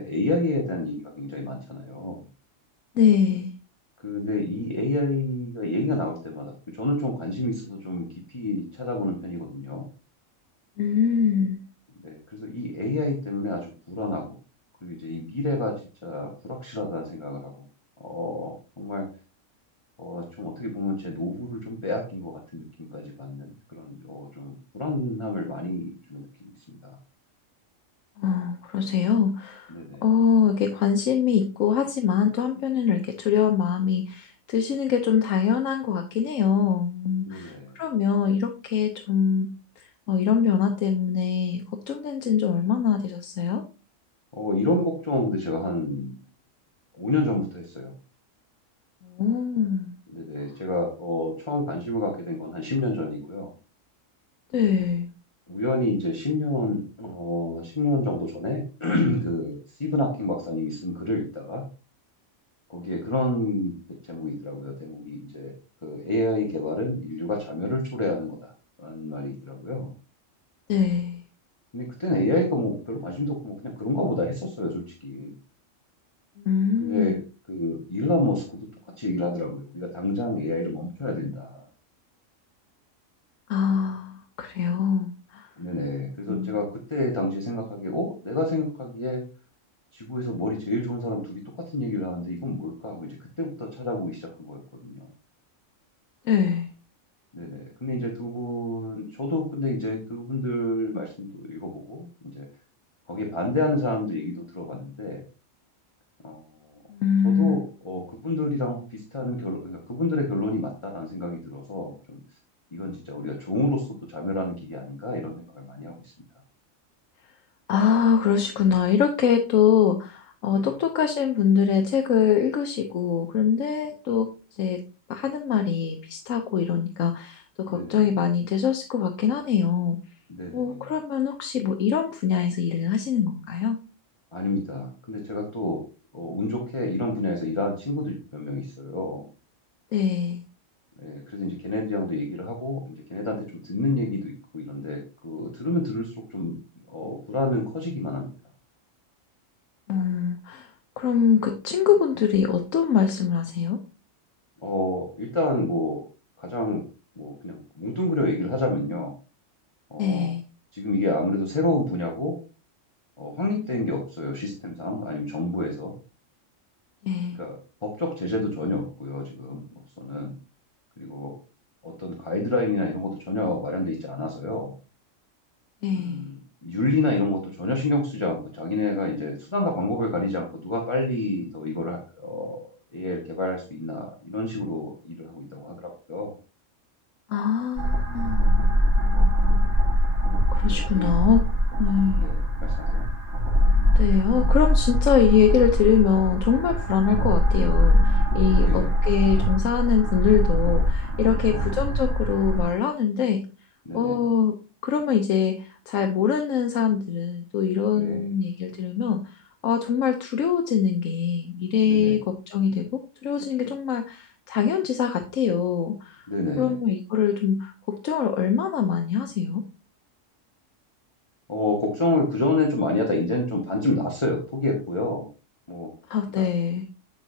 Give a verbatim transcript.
에이아이에 대한 얘기가 굉장히 많잖아요. 네. 근데 이 에이아이가 얘기가 나올 때마다 그 저는 좀 관심이 있어서 좀 깊이 찾아보는 편이거든요. 음. 네. 그래서 이 에이아이 때문에 아주 불안하고 그리고 이제 이 미래가 진짜 불확실하다는 생각을 하고 어 정말 어 좀 어떻게 보면 제 노후를 좀 빼앗긴 것 같은 느낌까지 받는 그런 어 좀 불안함을 많이 좀 느끼고 있습니다. 어 그러세요? 네네. 어 이렇게 관심이 있고 하지만 또 한편에는 이렇게 두려운 마음이 드시는 게 좀 당연한 것 같긴 해요. 음 네네. 그러면 이렇게 좀 어 이런 변화 때문에 걱정된 지는 좀 얼마나 되셨어요? 어 이런 걱정은 근데 제가 한 오 년 전부터 했어요. 오. 네네. 제가 어 처음 관심을 갖게 된 건 한 십 년 전이고요. 네. 우연히 이제 십 년 어 십 년 정도 전에 그 스티븐 하킹 박사님이 쓴 글을 읽다가 거기에 그런 제목이 있더라고요. 제목이 이제 그 "에이아이 개발은 인류가 자멸을 초래하는 거다."라는 말이 있더라고요. 네. 근데 그때는 에이아이가 뭐 별로 관심도 없고 뭐 그냥 '그런가 보다.' 했었어요 솔직히. 근데 음. 그 일론 머스크도 똑같이 얘기를 하더라고요. "우리가 당장 에이아이를 멈춰야 된다." 아 그래요? 네네. 그래서 음. 제가 그때 당시에 생각하기에 '어 내가 생각하기에 지구에서 머리 제일 좋은 사람 둘이 똑같은 얘기를 하는데 이건 뭘까?' 하고 이제 그때부터 찾아보기 시작한 거였거든요. 네. 네네. 근데 이제 두 분 저도 근데 이제 그분들 말씀도 읽어 보고 인제 거기에 반대하는 사람들 얘기도 들어 봤는데 어 음. 저도 어 그분들이랑 비슷한 결론 그러니까 '그분들의 결론이 맞다.'라는 생각이 들어서 좀 '이건 진짜 우리가 종으로서도 자멸하는 길이 아닌가?' 이런 생각을 많이 하고 있습니다. 아 그러시구나. 이렇게 또 어 똑똑하신 분들의 책을 읽으시고 그런데 또 이제 하는 말이 비슷하고 이러니까 또 걱정이 네네. 많이 되셨을 것 같긴 하네요. 어 네네. 그러면 혹시 뭐 이런 분야에서 일을 하시는 건가요? 아닙니다. 근데 제가 또 어 운 좋게 이런 분야에서 일하는 친구들이 몇 명 있어요. 네. 예. 그래서 인제 걔네들이랑도 얘기를 하고 인제 걔네들한테 좀 듣는 얘기도 있고 이런데 그 들으면 들을수록 좀 어 불안은 커지기만 합니다. 음. 그럼 그 친구분들이 어떤 말씀을 하세요? 어 일단 뭐 가장 뭐 그냥 뭉뚱그려 얘기를 하자면요. 어 네. 지금 이게 아무래도 새로운 분야고 어 확립된 게 없어요 시스템상 아니면 정부에서. 네. 그러니까 법적 제재도 전혀 없고요 지금으로서는. 그리고 어떤 가이드라인이나 이런 것도 전혀 마련돼 있지 않아서요. 네. 음 윤리나 이런 것도 전혀 신경 쓰지 않고 자기네가 이제 수단과 방법을 가리지 않고 '누가 빨리 더 이거를 하 어 에이아이를 개발할 수 있나.' 이런 식으로 일을 하고 있다고 하더라고요. 아. 네. 그러시구나. 어 네. 네. 말씀하세요. 네. 어 그럼 진짜 이 얘기를 들으면 정말 불안할 것 같아요. 이 네. 업계에 종사하는 분들도 이렇게 부정적으로 말을 하는데 네네. 어 그러면 이제 잘 모르는 사람들은 또 네. 이런 얘기를 들으면 아 정말 두려워지는 게 미래 네네. 걱정이 되고 두려워지는 게 정말 당연지사 같아요. 네네. 그러면 이거를 좀 걱정을 얼마나 많이 하세요? 어 걱정을 그전에 좀 많이 하다가 인제는 좀 반쯤 놨어요. 포기했고요. 뭐 아 그러니까 네.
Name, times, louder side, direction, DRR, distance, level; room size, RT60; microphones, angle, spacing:
voice 1, 0.0-2.2 4.0-9.8 12.0-14.4 14.8-15.8 16.0-17.5 18.0-19.1 20.0-22.6 22.9-27.0 29.7-30.1 37.3-37.7 44.4-46.2 47.0-47.9 50.1-53.5 55.5-61.7 62.7-63.7 64.1-65.5 65.8-68.5 68.8-69.9 71.7-75.3 76.8-77.2 77.5-78.6 79.0-81.6 85.6-89.2 89.9-91.4 91.7-95.1 97.3-102.5 103.1-105.2 106.2-106.4 107.2-112.2 112.7-116.1 120.5-120.7 127.7-128.0 130.3-130.9 134.3-135.8 136.1-139.2 141.0-146.6 146.9-148.3 154.6-156.0 156.4-156.8 157.2-159.1 159.9-160.3 160.7-162.4 163.2-165.9 167.4-167.6 167.8-169.6 170.0-170.3 171.0-171.3 171.8-174.7 175.9-176.4 176.6-182.6 182.9-186.3 190.6-191.1 192.2-193.0 198.5-198.9 201.5-201.6 203.8-204.3 208.0-208.2 211.9-212.2 216.3-216.8 221.5-225.3 225.7-225.9 226.4-226.5, left 2 dB, 25° left, 0 dB, 1.3 m, -28 dB
voice 2, 3.0-3.5 10.8-11.6 28.2-29.7 30.0-39.5 39.8-43.6 49.0-49.9 54.5-55.1 70.7-71.2 76.4-77.2 83.5-85.5 86.3-86.6 96.3-96.7 106.9-107.6 117.7-124.3 124.6-124.8 125.1-130.0 130.5-133.8 139.9-140.4 149.9-150.7 151.0-153.8 160.0-160.4 167.0-167.4 175.8-176.3 187.3-188.5 190.2-191.4 191.8-192.3 194.0-203.4 203.9-204.6 204.8-209.4 209.6-216.2 216.6-219.6 226.1-226.9, left 8 dB, 85° left, 5 dB, 1.1 m, -23 dB
sound 1, 187.8-202.6, equal, 60° right, 2.2 m, -21 dB
8.2 x 7.1 x 2.7 m, 0.32 s
omnidirectional pair, 1.3 m